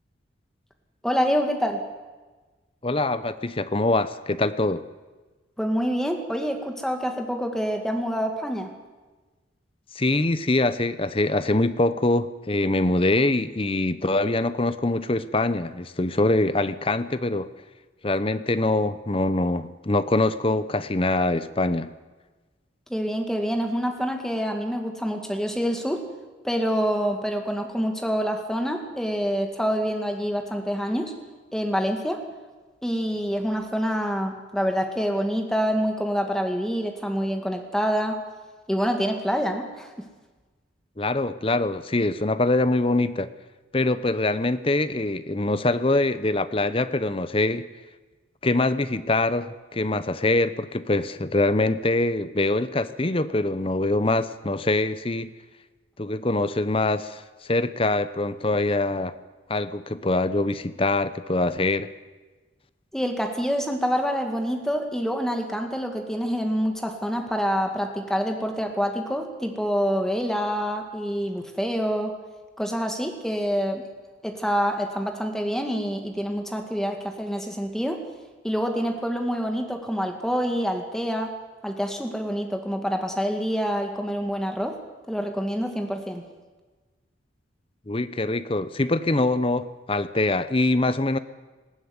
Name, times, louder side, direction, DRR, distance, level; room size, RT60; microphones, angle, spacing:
voice 1, 1.0-1.8 5.6-8.7 22.9-26.0 26.4-31.1 31.5-32.2 32.8-38.2 38.7-40.0 62.9-72.1 72.6-73.8 74.2-78.0 78.4-81.3 81.6-84.8 85.1-86.3, equal, 5° left, 4 dB, 2.1 m, -26 dB
voice 2, 2.8-4.8 9.9-17.5 18.0-21.9 41.0-43.3 43.7-47.7 48.4-55.3 56.0-57.2 57.5-59.1 59.5-61.9 87.9-91.2, left 2 dB, 30° left, 13 dB, 0.8 m, -24 dB
20.0 x 15.5 x 9.6 m, 1.3 s
head